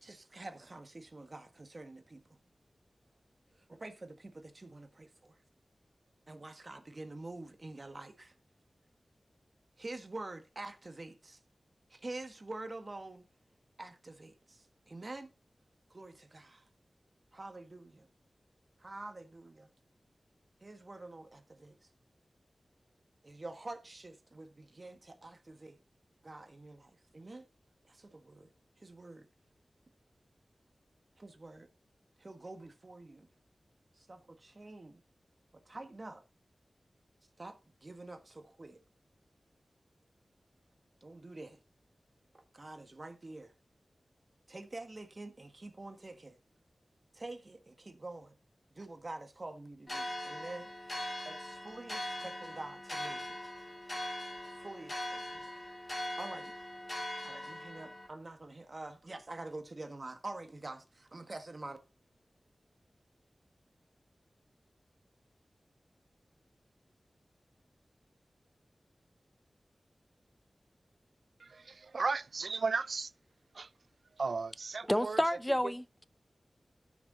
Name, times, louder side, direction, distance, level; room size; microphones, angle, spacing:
voice 1, 0.0-2.2 3.6-5.4 6.3-8.3 9.8-11.4 11.9-13.2 13.8-15.3 15.9-16.7 17.3-18.1 18.8-19.7 20.6-21.9 23.2-25.8 26.2-27.5 27.8-28.5 28.8-29.3 31.2-31.7 32.2-33.3 33.9-35.0 35.5-36.2 37.4-38.8 41.0-41.6 42.3-43.5 44.5-46.4 47.1-48.3 48.7-50.7 51.2-53.3 54.6-55.4 56.2-56.5 57.2-61.8, right 2 dB, 40° right, 1.6 m, -47 dB
sound 1, 49.9-58.1, left 1 dB, 30° left, 3.3 m, -41 dB
voice 2, 71.4-73.1 73.5-73.7 74.2-75.2, right 4 dB, 70° right, 0.4 m, -35 dB
voice 3, 74.9-76.0, equal, 5° left, 0.4 m, -30 dB
12.5 x 6.5 x 4.1 m
wide cardioid pair, 90°, 0 cm